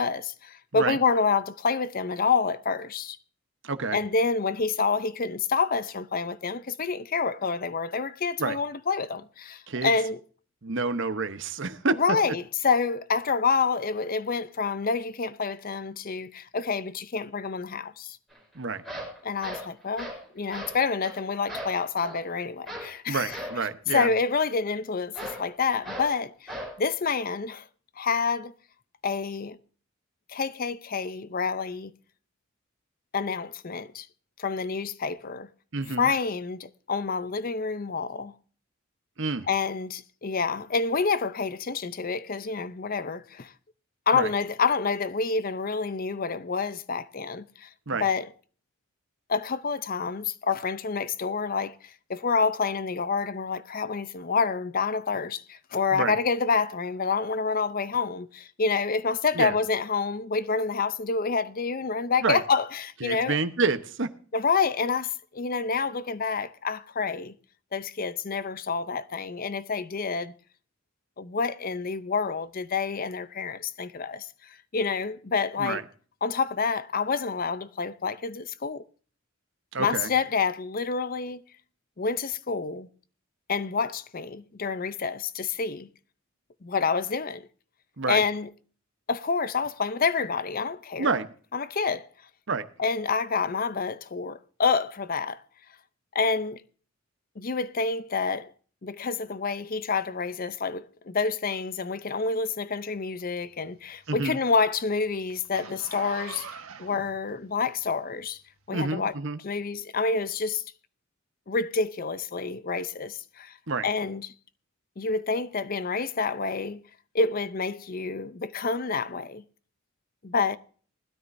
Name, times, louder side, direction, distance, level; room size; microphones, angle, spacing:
voice 1, 0.0-3.2 3.9-10.2 11.9-18.2 19.2-23.4 23.9-27.7 28.0-28.5 29.0-29.6 30.3-31.9 33.1-34.1 34.4-35.5 36.0-38.3 39.5-43.5 44.1-47.7 48.0-48.3 49.3-63.4 64.3-67.3 67.7-70.3 71.2-75.8 76.2-78.8 79.8-81.4 82.0-82.9 83.5-85.9 86.6-87.5 88.1-88.5 89.1-91.2 91.5-92.1 92.8-95.4 96.1-96.6 97.4-98.5 98.8-108.4 108.7-109.1 109.4-110.6 111.5-113.6 113.8-114.3 115.0-116.8 117.1-119.4 120.2-120.6, left 5 dB, 40° left, 0.6 m, -28 dB
voice 2, 3.6-4.0 8.4-8.6 9.7-9.9 10.6-12.0 18.5-18.8 23.1-24.1 35.7-36.1 39.2-39.5 44.1-44.3 47.9-48.0 55.9-56.1 59.3-59.5 62.2-62.4 63.0-64.1 75.6-75.8 79.7-80.1 88.0-88.2 91.0-91.3 92.5-92.6 104.1-104.4 108.7-109.4 113.7-113.8, right 3 dB, 60° right, 1.0 m, -28 dB
sound 1, 18.3-18.4 18.7-20.2 20.5-20.8 21.0-21.2 21.5-22.2 22.7-22.9 23.3-23.6 25.1-25.5 25.8-26.1 26.5-26.8, equal, ahead, 7.1 m, -37 dB
Zipper (clothing), 103.2-108.1 108.7-108.8, right 5 dB, 90° right, 1.4 m, -44 dB
20.0 x 13.0 x 2.7 m
head